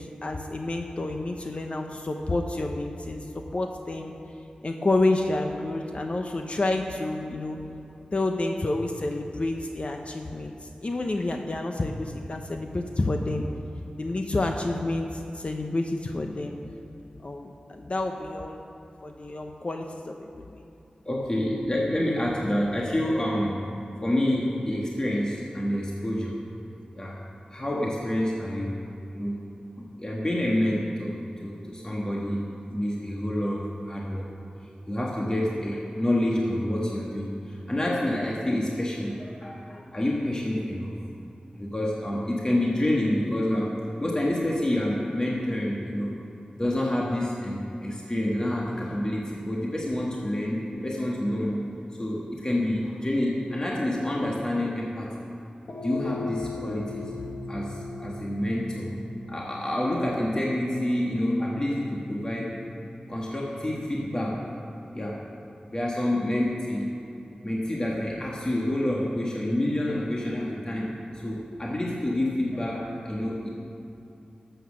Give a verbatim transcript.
as a mentor, you need to learn how to support your meetings, support them, encourage their growth, and also try to, you know, tell them to always celebrate their achievements. Even if they are not celebrating, you can celebrate it for them. The little achievements, celebrate it for them. Um, that will be all for the um, qualities of a good leader. Okay, let, let me add to that. I feel um for me the experience and the exposure. Yeah, how experienced are you? You know, yeah, being a mentor to, to somebody needs a whole lot of hard work. You have to get a knowledge of what you're doing. Another thing that I feel is passion. Are you passionate enough? Because um it can be draining because um, most times this person you are mentoring, you know, does not have this um, experience, does not have the capability, but the person wants to learn, the person wants to know more. So it can be draining. Another thing is understanding empathy. Do you have these qualities as as a mentor? I, I- I'll look at integrity, you know, ability to provide constructive feedback. Yeah, there are some mentee, mentee that may ask you a whole lot of questions, a million of questions at a time. So ability to give feedback, you know,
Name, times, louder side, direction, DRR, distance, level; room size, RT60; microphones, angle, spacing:
voice 1, 0.0-3.3 3.5-4.1 4.6-7.6 8.1-13.4 14.0-16.6 17.2-18.6 19.0-20.6 50.8-50.9, left 2 dB, 50° left, 3 dB, 0.8 m, -29 dB
voice 2, 21.0-23.6 24.0-26.4 26.9-27.2 27.5-28.8 29.1-29.4 29.8-32.4 32.7-34.3 34.9-40.9 41.6-43.7 44.0-46.1 46.6-51.6 52.0-55.2 55.8-57.1 57.5-58.9 59.3-62.5 63.1-64.4 64.9-65.2 65.7-66.9 67.4-70.9 71.2-73.5, left 1 dB, 30° left, -3 dB, 1.6 m, -28 dB
sound 1, 55.6-64.1, left 4 dB, 70° left, 1.6 m, -40 dB
13.0 x 8.0 x 6.3 m, 2.8 s
wide cardioid pair, 65°, 3 cm